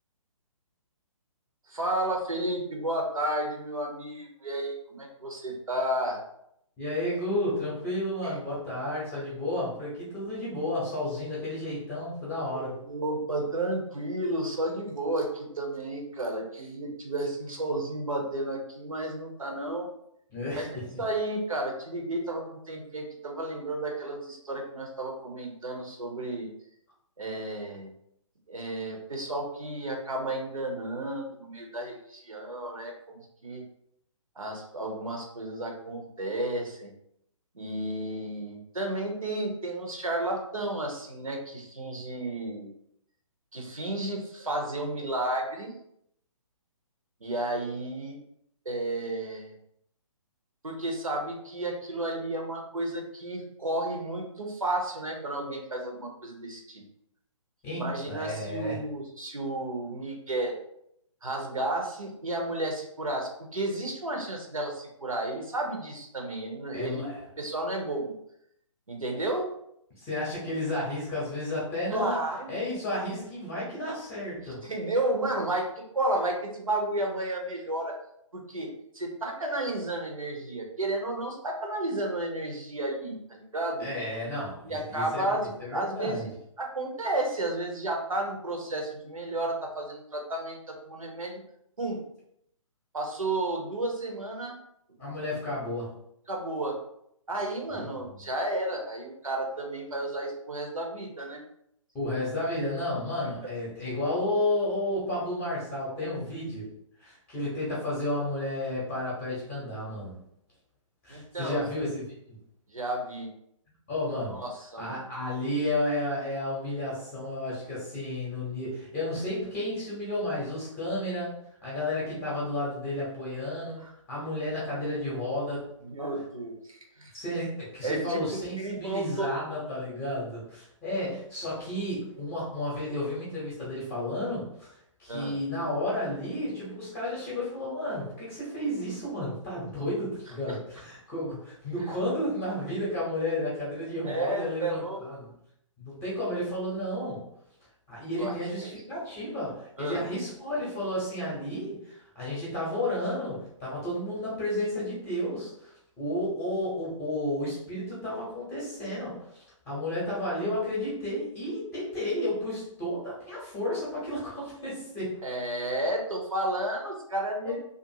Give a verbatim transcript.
Fala, Felipe, boa tarde, meu amigo. E aí, como é que você tá? E aí, Gu, tranquilo, mano? Boa tarde, só de boa? Por aqui tudo de boa, solzinho daquele jeitão, tá da hora. Opa, tranquilo, só de boa aqui também, cara. Queria que tivesse um solzinho batendo aqui, mas não tá não. Mas é isso aí, cara. Te liguei, tava com um tempinho aqui, tava lembrando daquelas histórias que nós tava comentando sobre é, é, pessoal que acaba enganando no meio da religião, né? Como que as, algumas coisas acontecem. E também tem, tem uns charlatão, assim, né? Que finge, que finge fazer um milagre e aí, é, porque sabe que aquilo ali é uma coisa que corre muito fácil, né? Quando alguém faz alguma coisa desse tipo. Então, Imagina se é. o, se o Miguel rasgasse e a mulher se curasse, porque existe uma chance dela se curar. Ele sabe disso também. Ele, Eu, ele, o é. pessoal não é bobo, entendeu? Você acha que eles arriscam, às vezes até não. Claro. É isso, arrisca e vai que dá certo. Entendeu? Mano, vai que cola, vai que esse bagulho amanhã melhora. Porque você tá canalizando energia. Querendo ou não, você tá canalizando energia ali, tá ligado? É, não, E isso acaba, é, às, isso é às vezes, verdade. acontece. Às vezes já tá no processo de melhora, tá fazendo tratamento, tá tomando remédio. Pum, passou duas semanas, A mulher ficar boa. acabou. Aí, mano, já era. Aí o cara também vai usar isso pro resto da vida, né? O resto da vida. Não, mano, é, é igual o, o Pablo Marçal, tem um vídeo que ele tenta fazer uma mulher paraplégica andar, mano. Você já Então, viu esse vídeo? já vi. Ô, mano, Nossa, mano. a- ali é, é- é a humilhação, eu acho que assim, no nível. Eu não sei quem se humilhou mais, os câmera, a galera que tava do lado dele apoiando, a mulher da cadeira de roda. Meu Deus. Você, que É você falou tipo aquele voltou. sensibilizada, tá ligado? É, só que uma, uma vez eu vi uma entrevista dele falando Ah, que na hora ali, tipo, os caras já chegou e falou, mano, por que que você fez isso, mano? Tá doido, tá ligado? Co- no- Quando na vida que a mulher da cadeira de roda é é, é louco. levantada, não tem como. Ele falou, não. Aí ele tem a justificativa. Ele Ah, arriscou, ele falou assim, ali a gente tava orando, tava todo mundo na presença de Deus. O, o, o, o espírito tava acontecendo. A mulher tava ali, eu acreditei e tentei. Eu pus toda a minha força para aquilo acontecer. é, tô falando, os caras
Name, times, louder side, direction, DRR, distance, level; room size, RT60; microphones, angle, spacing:
voice 1, 1.7-6.2 12.5-19.9 20.5-20.7 21.0-26.5 27.2-27.9 28.5-33.6 34.4-36.9 37.5-42.7 43.5-45.7 47.2-48.2 48.6-49.5 50.6-56.8 57.8-60.5 61.2-67.0 67.4-68.1 68.9-69.5 71.9-72.5 74.6-77.9 78.3-83.9 84.6-91.4 91.8-92.0 92.9-94.6 95.0-95.1 96.3-96.8 97.3-101.4 103.4-103.5 111.1-111.7 112.7-113.3 114.3-115.0 125.8-127.1 127.8-129.7 135.1-135.3 140.5-140.6 144.0-145.0 148.2-148.3 148.6-148.8 149.8-150.0 165.2-167.5, right 1 dB, 85° right, 1 dB, 0.8 m, -32 dB
voice 2, 6.8-12.8 20.3-21.0 57.6-58.8 66.7-67.2 70.0-72.2 72.5-74.6 83.8-86.3 95.0-95.9 97.9-98.0 101.9-106.7 107.0-110.2 111.0-112.0 112.3-112.4 113.9-114.4 114.8-121.3 121.6-123.8 124.1-125.7 127.1-145.2 145.8-147.2 147.9-165.2 167.4-167.5, left 1 dB, 15° left, -7 dB, 0.7 m, -32 dB
2.5 x 2.5 x 2.7 m, 0.74 s
figure-of-eight pair, 135°, 17 cm